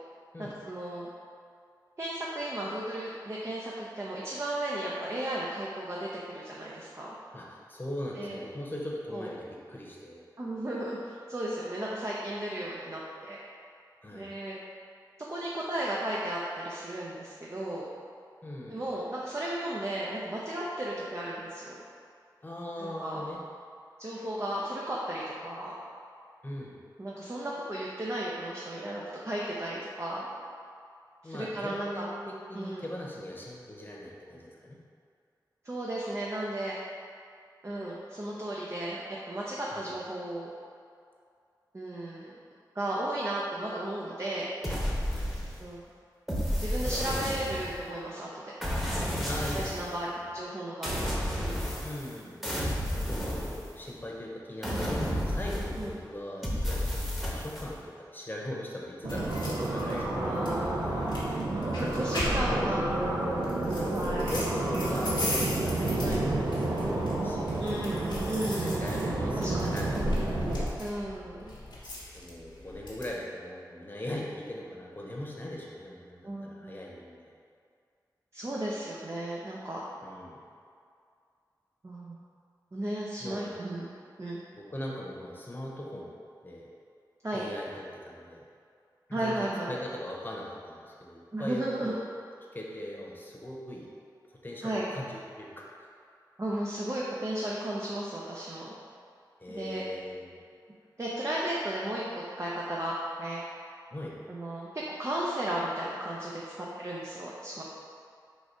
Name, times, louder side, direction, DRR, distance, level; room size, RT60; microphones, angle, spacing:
voice 1, 0.4-1.1 2.0-7.2 8.1-8.4 9.1-9.3 10.4-13.4 14.1-14.6 15.3-17.9 18.7-21.8 22.8-23.2 24.0-25.7 27.0-30.3 31.2-32.1 32.5-32.8 35.6-36.8 37.6-39.0 39.3-40.5 41.7-42.4 42.7-44.5 45.6-45.8 46.6-48.5 49.5-51.7 55.8-56.0 60.2-62.8 63.9-64.3 65.6-66.5 67.6-68.8 69.3-69.8 70.8-71.5 76.2-76.7 78.3-79.8 81.8-82.2 82.7-83.9 84.2-84.4 87.2-87.4 89.1-89.7 91.3-91.9 94.6-94.9 96.4-98.7 99.5-99.8 101.0-102.9 103.2-103.5 104.3-107.6, right 1 dB, 35° right, -5 dB, 0.6 m, -35 dB
voice 2, 7.3-10.3 14.0-14.3 18.4-18.8 22.4-23.4 26.4-26.8 31.2-34.8 39.7-39.9 45.1-45.6 46.8-47.2 49.3-50.2 51.8-52.4 52.8-60.4 62.5-62.9 63.7-67.6 68.8-70.3 72.1-77.3 80.0-80.4 83.2-83.7 84.5-86.1 86.4-86.7 87.3-88.4 89.1-92.0 92.5-93.9 94.3-95.9 99.4-100.4 103.9-104.2, left 1 dB, 25° left, -3 dB, 0.9 m, -40 dB
sound 1, 44.6-45.8 46.3-47.9 48.6-49.9 50.8-52.1 52.4-54.0 54.6-56.0 56.4-57.7, equal, 5° right, 1.0 m, -31 dB
sound 2, 59.0-70.6, right 2 dB, 75° right, 0.6 m, -30 dB
sound 3, 59.1-73.1, left 1 dB, 70° left, 1.0 m, -37 dB
4.0 x 2.5 x 4.7 m, 2.3 s
cardioid pair, 40°, 8 cm